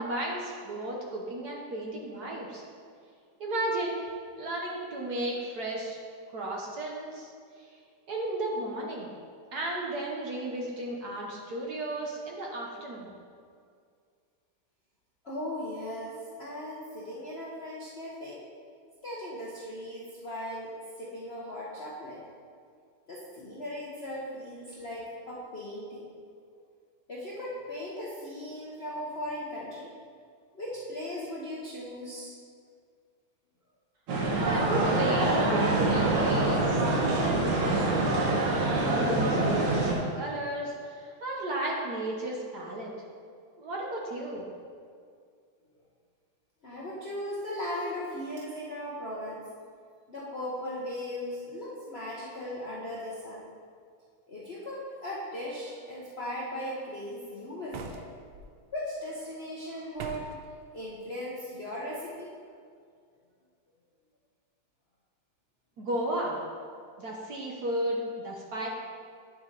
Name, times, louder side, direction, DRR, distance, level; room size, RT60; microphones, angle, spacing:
voice 1, 0.0-2.6 3.4-4.0 4.3-6.0 6.3-7.3 7.6-7.7 8.1-9.1 9.5-13.1 34.4-35.5 35.8-36.8 37.1-38.2 38.7-42.9 43.6-44.5 65.8-66.4 67.0-68.7, right 1 dB, 55° right, -2 dB, 1.3 m, -34 dB
voice 2, 15.2-18.4 19.0-22.2 23.1-26.1 27.1-29.9 30.5-32.4 46.6-49.4 50.1-53.4 54.3-58.1 58.7-60.3 60.7-62.3, left 1 dB, 45° left, -7 dB, 0.8 m, -38 dB
sound 1, 34.1-39.9, right 2 dB, 90° right, 2.0 m, -25 dB
sound 2, 57.7-58.4 60.0-60.5, right 5 dB, 75° right, 1.2 m, -41 dB
9.4 x 4.7 x 3.9 m, 2.2 s
omnidirectional pair, 2.3 m